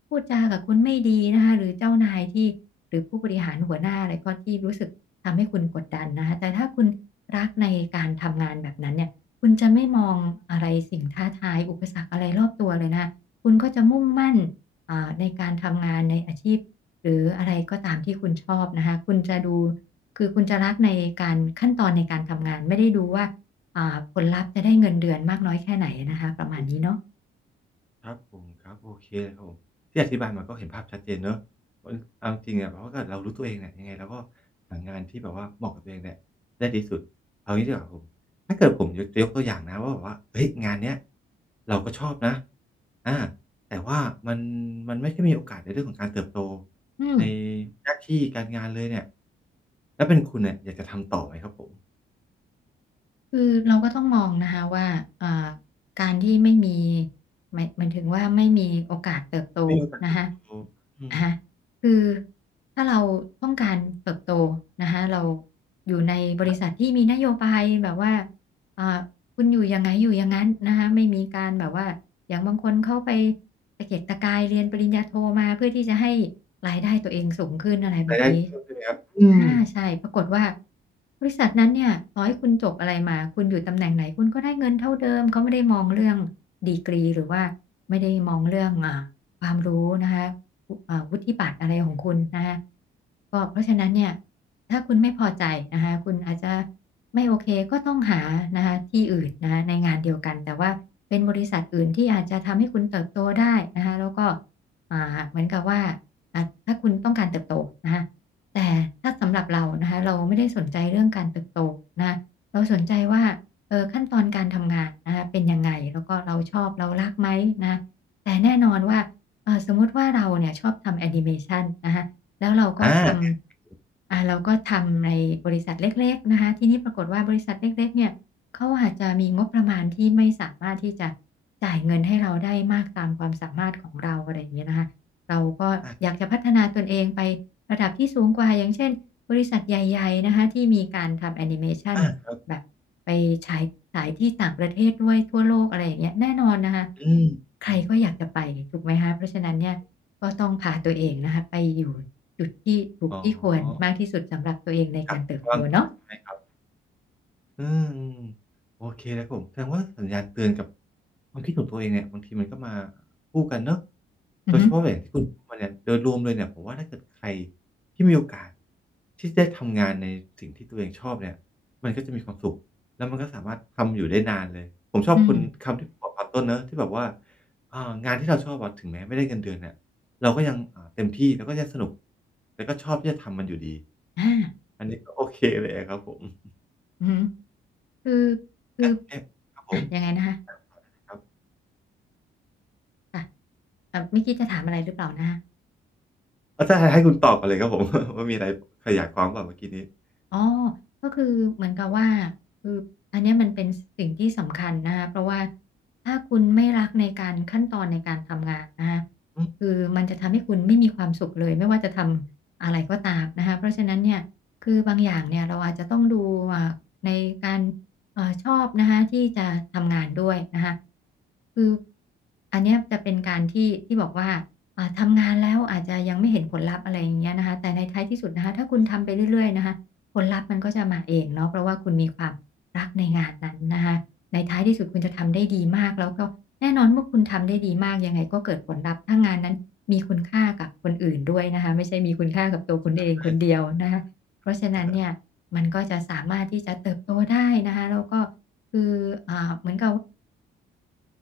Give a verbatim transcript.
พูดจากับคุณไม่ดีนะคะหรือเจ้านายที่หรือผู้บริหารหัวหน้าอะไรก็ที่รู้สึกทำให้คุณกดดันนะคะแต่ถ้าคุณรักในการทำงานแบบนั้นเนี่ยคุณจะไม่มองอะไรสิ่งท้าทายอุปสรรคอะไรรอบตัวเลยนะคะคุณก็จะมุ่งมั่นอ่าในการทำงานในอาชีพหรืออะไรก็ตามที่คุณชอบนะคะคุณจะดูคือคุณจะรักในการขั้นตอนในการทำงานไม่ได้ดูว่าอ่าผลลัพธ์จะได้เงินเดือนมากน้อยแค่ไหนนะคะประมาณนี้เนาะครับผมครับโอเคเลยครับผมที่อธิบายมาก็เห็นภาพชัดเจนเนาะเอาเอาจริงๆอะแบบว่าถ้าเกิดเรารู้ตัวเองเนี่ยยังไงเราก็หางานที่แบบว่าเหมาะกับตัวเองเนี่ยได้ดีที่สุดเอางี้ดีกว่าครับผมถ้าเกิดผมยกจะยกตัวอย่างนะว่าแบบว่าเฮ้ยงานเนี้ยเราก็ชอบนะอาแต่ว่ามันมันไม่ได้มีโอกาสในเรื่องของการเติบโตอืม ในหน้าที่การงานเลยเนี่ยแล้วเป็นคุณเนี่ยอยากจะทำต่อไหมครับผมคือเราก็ต้องมองนะคะว่าอ่าการที่ไม่มีหมายหมายถึงว่าไม่มีโอกาสเติบโตไม่มีโอกาสนะคะเติบโตอืมอะฮะคือถ้าเราต้องการเติบโตนะคะเราอยู่ในบริษัทที่มีนโยบายแบบว่าอ่าคุณอยู่ยังไงอยู่อย่างงั้นนะคะไม่มีการแบบว่าอย่างบางคนเขาไปตะเกียกตะกายเรียนปริญญาโทมาเพื่อที่จะให้รายได้ตัวเองสูงขึ้นอะไรแบรายได้บนี้ เพิ่มใช่ไหมครับอืมอาใช่ปรากฏว่าบริษัทนั้นเนี่ยต่อให้คุณจบอะไรมาคุณอยู่ตำแหน่งไหนคุณก็ได้เงินเท่าเดิมเขาไม่ได้มองเรื่องดีกรีหรือว่าไม่ได้มองเรื่องอ่าความรู้นะคะวุอ่าวุฒิบัตรอะไรของคุณนะคะก็เพราะฉะนั้นเนี่ยถ้าคุณไม่พอใจนะคะคุณอาจจะไม่โอเคก็ต้องหานะคะที่อื่นนะคะในงานเดียวกันแต่ว่าเป็นบริษัทอื่นที่อาจจะทำให้คุณเติบโตได้นะคะแล้วก็อ่าเหมือนกับว่าอ่าถ้าคุณต้องการเติบโตนะคะ แต่ถ้าสำหรับเรานะคะเราไม่ได้สนใจเรื่องการเติบโตนะคะเราสนใจว่าเอ่อขั้นตอนการทำงานนะคะเป็นยังไงแล้วก็เราชอบเรารักไหมนะคะแต่แน่นอนว่าเอ่อสมมุติว่าเราเนี่ยชอบทำแอนิเมชันนะคะแล้วเราก็ทอาำอ่าเราก็ทำในบริษัทเล็กๆนะคะทีนี้ปรากฏว่าบริษัทเล็กๆเนี่ยเขาอาจจะมีงบประมาณที่ไม่สามารถที่จะจ่ายเงินให้เราได้มากตามความสามารถของเราอะไรอย่างงี้นะคะ เราก็อาอยากจะพัฒนาตนเองไประดับที่สูงกว่าอย่างเช่นบริษัทใหญ่ๆนะคะที่มีการทำแอนิเมชันอาครับแบบไปฉายฉายที่ต่างประเทศด้วยทั่วโลกอะไรอย่างเงี้ยแน่นอนนะคะอืมใครก็อยากจะไปถูกไหมคะเพราะฉะนั้นเนี่ยก็ต้องพาตัวเองนะคะไปอยู่จุดที่ถูกอ๋ที่ควรอมากที่สุดสำหรับตัวเองในการเติบโตครับถูกต้องเนาะ ใช่ครับ อืมโอเคเลยครับผมแสดงว่าสัญญาณเตือนกับความคิดของตัวเองเนี่ยบางทีมันก็มาคู่กันเนาะโดยเฉพาะอย่างที่คุณพูดมาเนี่ยโดยรวมเลยเนี่ยผมว่าถ้าเกิดใครที่มีโอกาสที่ได้ทำงานในสิ่งที่ตัวเองชอบเนี่ยมันก็จะมีความสุขแล้วมันก็สามารถทำอยู่ได้นานเลยผมชอบคุณอืมคำที่คุณบอกตอนต้นเนาะที่แบบว่าอ่างานที่เราชอบอะถึงแม้ไม่ได้เงินเดือนเนี่ยเราก็ยังอ่าเต็มที่แล้วก็ยังสนุกแล้วก็ชอบที่จะทำมันอยู่ดีอาอันนี้ก็โอเคเลยอะครับผมอือฮึคือคืออะเอ๊ะครับผม อะยังไงนะคะครับค่ะเอ่อเมื่อกี้จะถามอะไรหรือเปล่านะคะ อาถ้าให้ให้คุณตอบก่อนเลยครับผมว่ามีอะไรขยายความเปล่าเมื่อกี้นี้อ๋อก็คือเหมือนกับว่าคืออันเนี้ยมันเป็นสิ่งที่สำคัญนะคะเพราะว่าถ้าคุณไม่รักในการขั้นตอนในการทำงานนะคะอืมคือมันจะทำให้คุณไม่มีความสุขเลยไม่ว่าจะทำอะไรก็ตามนะคะเพราะฉะนั้นเนี่ยคือบางอย่างเนี่ยเราอาจจะต้องดูอ่าในการเอ่อชอบนะคะที่จะทำงานด้วยนะคะคืออันเนี้ยจะเป็นการที่ที่บอกว่า อ่าทำงานแล้วอาจจะยังไม่เห็นผลลัพธ์อะไรอย่างเงี้ยนะคะแต่ในท้ายที่สุดนะคะถ้าคุณทำไปเรื่อยๆนะคะผลลัพธ์มันก็จะมาเองเนาะเพราะว่าคุณมีความรักในงานนั้นนะคะในท้ายที่สุดคุณจะทำได้ดีมากแล้วก็แน่นอนเมื่อคุณทำได้ดีมากยังไงก็เกิดผลลัพธ์ถ้างานนั้นมีคุณค่ากับคนอื่นด้วยนะคะไม่ใช่มีคุณค่ากับตัวคุณเองคนเดียวนะคะเพราะฉะนั้นเนี่ยมันก็จะสามารถที่จะเติบโตได้นะคะแล้วก็คืออ่าเหมือนกับ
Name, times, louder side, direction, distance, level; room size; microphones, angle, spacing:
voice 1, 0.1-2.5 2.9-4.8 5.2-6.9 7.3-9.1 9.4-13.1 13.4-14.5 14.9-16.6 17.0-19.7 20.2-23.3 23.7-27.0 47.0-47.3 53.3-55.6 56.0-57.1 57.5-60.3 61.1-61.3 61.8-62.2 62.8-65.4 65.9-68.3 68.8-69.0 69.4-71.9 72.3-73.3 73.9-76.3 76.6-78.5 79.4-80.5 81.2-86.3 86.6-87.5 87.9-89.1 89.4-90.3 90.9-92.6 93.3-94.2 94.7-96.6 97.1-100.8 101.1-104.4 104.9-106.0 106.3-108.0 108.5-112.2 112.5-113.3 113.7-117.8 118.3-119.1 119.5-122.0 122.4-123.3 124.1-128.1 128.6-131.1 131.6-134.9 135.3-137.4 137.7-139.0 139.3-142.1 142.5-142.6 143.1-143.7 143.9-146.9 147.6-149.8 150.2-152.0 152.4-155.8 164.5-164.7 175.1-175.5 184.2-184.5 187.0-187.3 188.0-188.4 188.8-189.0 189.7-190.4 193.1-193.2 193.9-195.4 200.3-200.7 201.0-202.3 202.6-202.8 203.1-205.5 206.1-209.0 209.6-212.2 212.6-214.2 214.7-216.8 217.0-217.7 218.2-220.7 221.6-221.8 222.5-224.4 224.8-229.7 230.1-232.3 232.7-234.0 234.3-236.3 236.6-239.6 239.9-244.0 244.5-245.1 245.5-248.3 248.7-250.0, left 7 dB, 60° left, 0.6 m, -23 dB
voice 2, 28.0-29.5 29.9-31.4 31.9-34.2 34.7-36.1 36.6-37.0 37.5-38.0 38.5-41.0 41.7-42.4 43.0-43.3 43.7-46.6 47.2-49.0 50.0-51.5 59.7-59.9 60.5-60.7 61.0-61.2 78.1-79.6 122.8-123.1 135.8-135.9 141.9-142.4 147.0-147.4 147.7-147.8 153.1-153.8 155.1-155.2 155.4-155.8 156.3-156.4 157.6-158.3 158.8-160.6 161.3-162.9 163.3-163.8 164.5-165.2 165.5-166.9 167.2-167.5 168.0-168.5 169.2-171.3 171.8-172.5 173.0-174.7 174.9-175.8 176.2-177.1 177.7-179.7 180.2-181.9 182.6-183.8 184.8-186.3 189.1-189.2 189.7-189.9 191.1-191.2 196.6-198.6 198.9-199.9 209.4-209.5 243.2-243.3, left 1 dB, 5° left, 0.4 m, -25 dB
4.1 x 2.1 x 2.4 m
cardioid pair, 90°, 20 cm